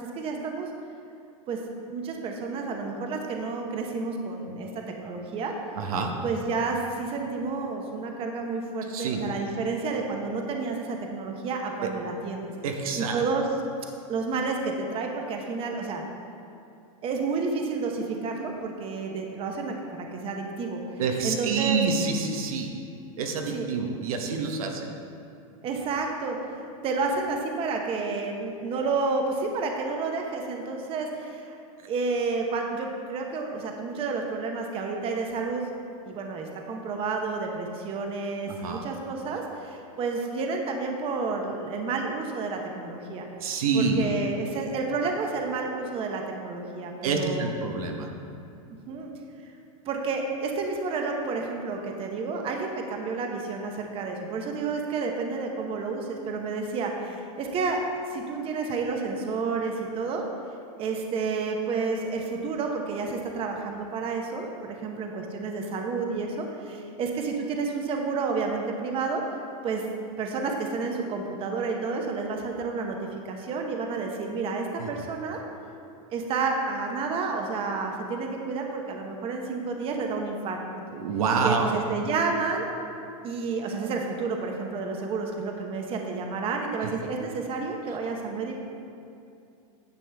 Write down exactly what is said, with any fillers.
es que ya estamos, pues muchas personas, a lo mejor las que no crecimos con esta tecnología, Ajá. pues ya sí sentimos una carga muy fuerte, a la Sí. diferencia de cuando no tenías esa tecnología a cuando E la tienes. Y exacto. todos los males que te trae, porque al final, o sea, es muy difícil dosificarlo porque de lo hacen a para que sea adictivo. Eh, sí, Entonces sí, sí, sí, es adictivo, y sí. así los hacen. Exacto, te lo hacen así para que no lo pues sí, para que no lo dejes. Entonces, eh, cuan yo creo que, o sea, muchos de los problemas que ahorita hay de salud, y bueno, está comprobado, depresiones y muchas Ajá. cosas, pues vienen también por el mal uso de la tecnología, Sí. porque ese el problema es el mal uso de la tecnología, Ese es el pero problema. ujú, porque este mismo reloj, por ejemplo, que te digo, alguien me cambió la visión acerca de eso. Por eso digo, es que depende de cómo lo uses, pero me decía, es que si tú tienes ahí los sensores y todo, este, pues el futuro, porque ya se está trabajando para eso, por ejemplo, en cuestiones de salud y eso, es que si tú tienes un seguro, obviamente privado, pues personas que estén en su computadora y todo eso, les va a saltar una notificación y van a decir, mira, esta persona está a nada, o sea, se tiene que cuidar porque a lo mejor en cinco días le da un infarto. Y entonces te Guau. llaman y, o sea, ese es el futuro, por ejemplo, de los seguros, que es lo que me decía, te llamarán y te van a decir, ¿es Ujú. necesario que vayas al médico?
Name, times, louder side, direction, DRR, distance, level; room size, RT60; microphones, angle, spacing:
voice 1, 0.1-0.7 1.5-1.6 1.9-5.5 6.2-12.5 13.0-13.5 14.1-16.0 17.0-20.8 21.2-21.8 23.5-23.7 25.6-26.4 26.8-31.6 31.8-35.7 36.1-43.3 43.7-47.5 48.9-49.1 49.9-57.8 58.1-60.2 60.8-69.2 69.6-69.9 70.2-75.4 76.1-80.6 81.4-82.6 83.2-88.6, right 4 dB, 30° right, 2 dB, 0.9 m, -30 dB
voice 2, 5.8-6.2 8.9-9.2 11.8-11.9 12.6-13.2 21.0-22.7 23.2-24.9 38.5-38.8 43.4-44.1 47.0-48.1 74.8-74.9 80.9-81.8, right 4 dB, 80° right, 3 dB, 1.1 m, -27 dB
9.8 x 7.1 x 3.5 m, 2.6 s
supercardioid pair, 130°, 18 cm